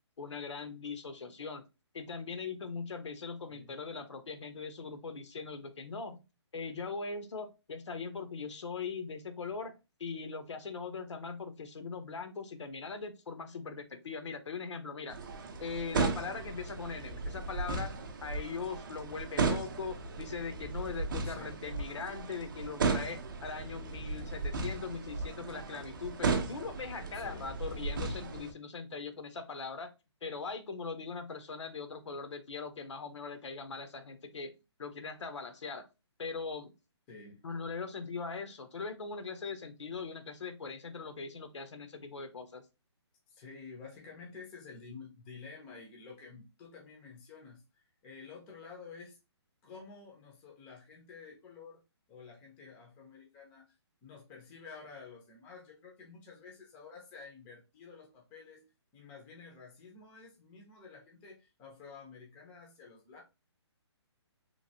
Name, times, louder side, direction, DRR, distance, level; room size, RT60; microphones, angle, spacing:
voice 1, 0.2-1.6 1.9-6.2 6.5-15.2 15.6-29.9 30.2-34.5 34.8-35.9 36.2-36.7 37.4-42.6, left 5 dB, 90° left, 8 dB, 0.7 m, -40 dB
sound 1, 15.1-28.5, right 3 dB, 45° right, 0.5 m, -35 dB
voice 2, 21.2-21.6 27.1-27.5 37.1-37.4 43.3-49.2 49.6-51.8 52.1-53.7 54.0-58.7 58.9-63.2, left 4 dB, 10° left, 0 dB, 0.4 m, -51 dB
3.1 x 2.5 x 2.7 m, 0.26 s
hypercardioid pair, 165°, 15 cm